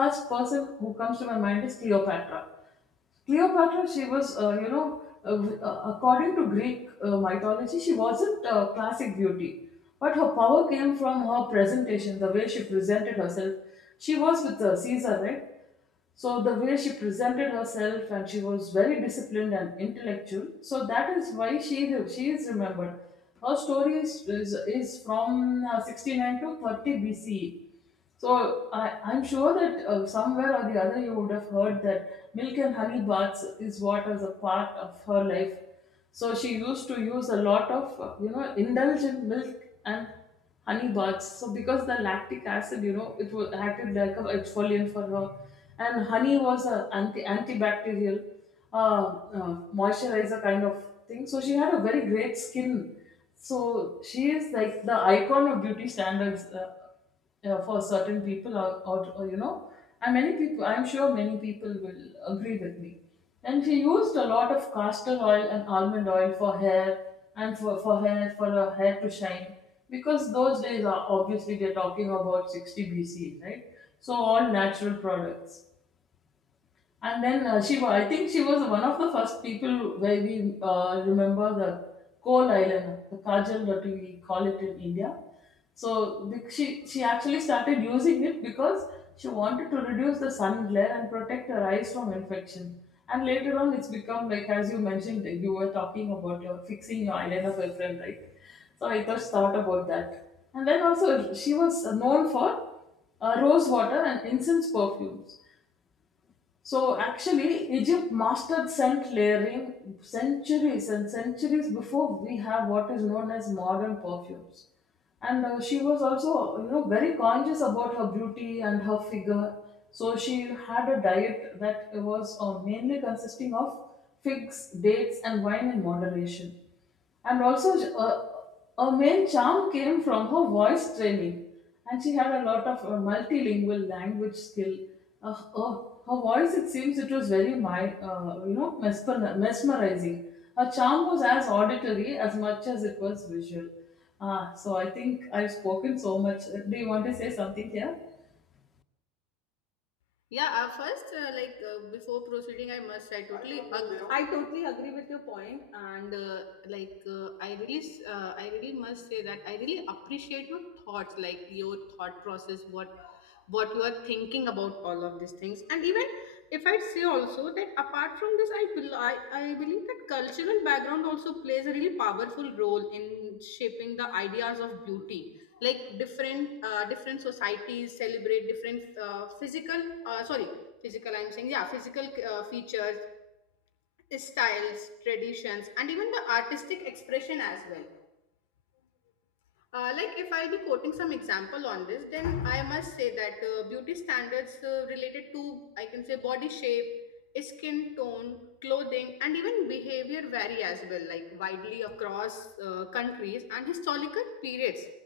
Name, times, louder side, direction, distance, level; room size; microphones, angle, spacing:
voice 1, 0.0-2.5 3.3-9.5 10.0-13.6 14.0-15.4 16.2-23.0 23.4-27.5 28.2-35.5 36.1-39.5 39.8-40.1 40.7-48.2 48.7-50.8 51.1-52.9 53.4-56.7 57.4-59.6 60.0-62.9 63.4-67.0 67.4-69.5 69.9-73.6 74.0-75.4 77.0-81.8 82.2-85.2 85.8-88.9 89.2-92.7 93.1-98.2 98.4-100.1 100.5-102.6 103.2-105.4 106.6-114.4 115.2-119.6 119.9-123.7 124.2-126.5 127.2-128.5 128.8-131.4 131.9-134.8 135.2-140.2 140.6-143.7 144.2-148.0, left 5 dB, 20° left, 1.6 m, -27 dB
voice 2, 150.3-175.2 175.5-180.5 180.8-183.0 184.1-187.9 189.7-196.9 197.3-204.9, left 10 dB, 90° left, 3.0 m, -32 dB
26.0 x 18.0 x 8.4 m
cardioid pair, 175°, 0 cm